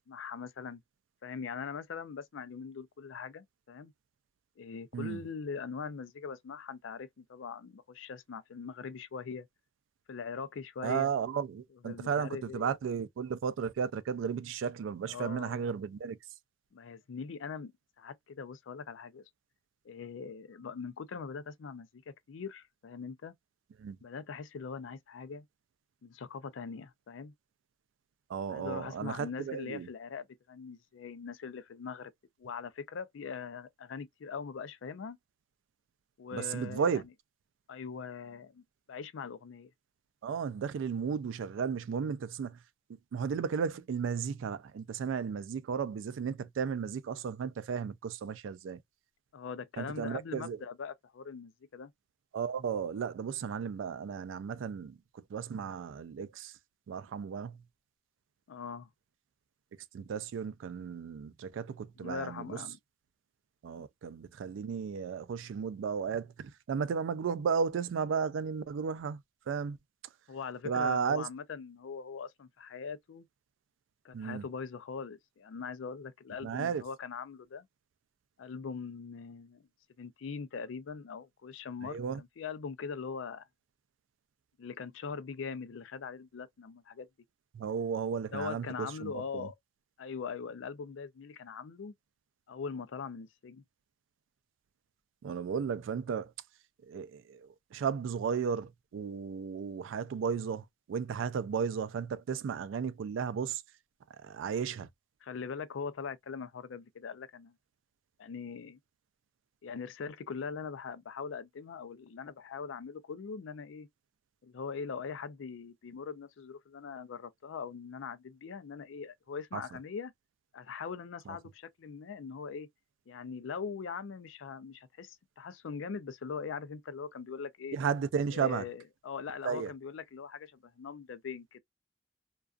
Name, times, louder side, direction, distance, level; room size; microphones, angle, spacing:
voice 1, 0.1-0.8 1.2-3.9 4.6-9.5 10.1-11.1 11.9-12.8 15.1-15.6 16.7-19.2 19.8-23.3 24.0-25.5 26.0-27.3 28.5-32.1 32.4-35.2 36.2-37.0 37.7-39.7 49.3-51.9 58.5-58.9 62.0-62.8 70.3-73.3 74.0-77.7 78.4-79.7 80.0-83.5 84.6-87.1 88.3-89.6 90.0-91.9 92.5-93.6 105.2-107.6 108.2-108.8 109.6-113.9 114.4-120.1 120.5-122.7 123.1-127.8 128.3-131.6, left 5 dB, 80° left, 0.4 m, -41 dB
voice 2, 10.8-16.2 23.8-24.0 28.3-29.9 36.3-37.0 40.2-42.6 42.9-48.8 49.8-50.6 52.3-56.5 56.9-57.6 59.9-62.6 63.6-69.2 69.5-69.8 70.6-71.3 74.1-74.4 76.4-76.8 81.8-82.2 87.5-89.5 95.2-96.3 96.8-103.6 104.2-104.9 119.5-119.6 121.3-121.4 127.7-128.7 129.4-129.7, right 6 dB, 80° right, 0.3 m, -34 dB
2.4 x 2.3 x 2.3 m
head